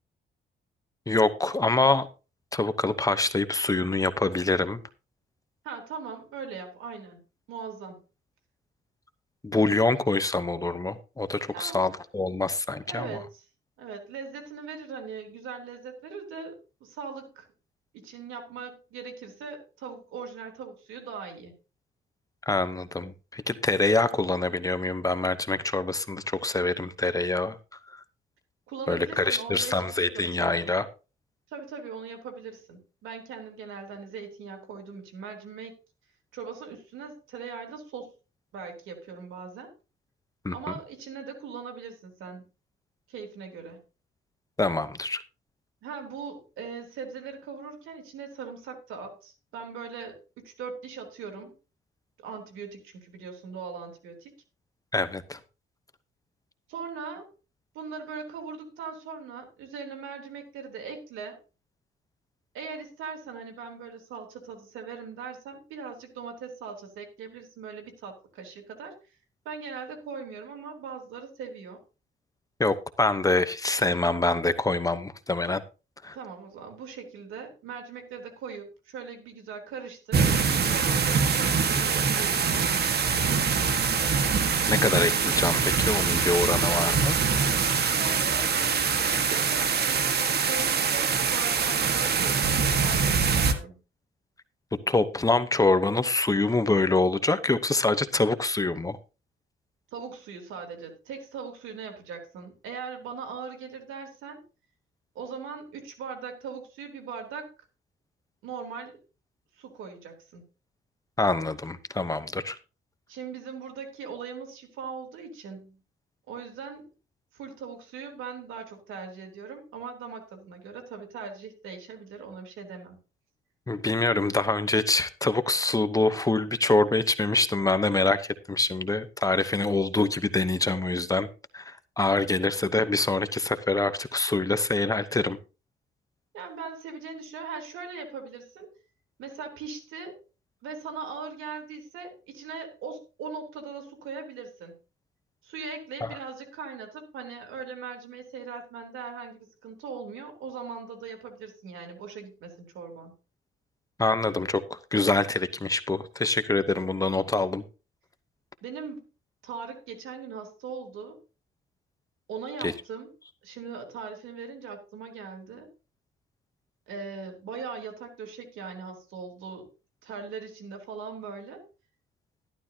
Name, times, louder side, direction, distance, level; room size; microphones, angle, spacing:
voice 1, 1.1-2.1 2.5-4.8 9.4-13.2 22.5-27.6 27.9-28.0 28.9-30.9 40.4-40.5 44.6-45.2 54.9-55.4 72.6-75.6 76.0-76.2 84.7-87.2 94.7-99.0 111.2-112.6 123.7-131.3 131.5-135.4 146.0-146.1 154.0-157.6 162.6-162.7, left 2 dB, 15° left, 0.9 m, -25 dB
voice 2, 5.6-7.2 7.5-8.0 11.5-11.9 12.8-13.5 13.8-17.5 17.9-21.5 28.7-30.6 31.5-35.7 36.3-38.1 38.5-39.7 40.5-42.5 43.1-43.8 45.8-50.2 50.4-51.5 52.2-54.3 56.7-57.3 57.7-61.4 62.5-68.9 69.5-71.8 76.1-80.2 80.7-82.6 87.9-90.1 90.5-93.8 99.9-104.4 105.2-107.5 108.4-109.0 109.6-110.4 113.1-115.8 116.3-116.9 117.3-123.0 136.3-138.7 139.2-140.2 140.6-144.7 145.4-153.1 158.6-159.0 159.4-161.2 162.3-163.1 163.4-165.7 166.9-169.7 170.0-171.6, right 5 dB, 90° right, 3.6 m, -40 dB
sound 1, 80.1-93.5, right 6 dB, 55° right, 1.7 m, -24 dB
13.0 x 12.0 x 2.9 m
cardioid pair, 90°, 20 cm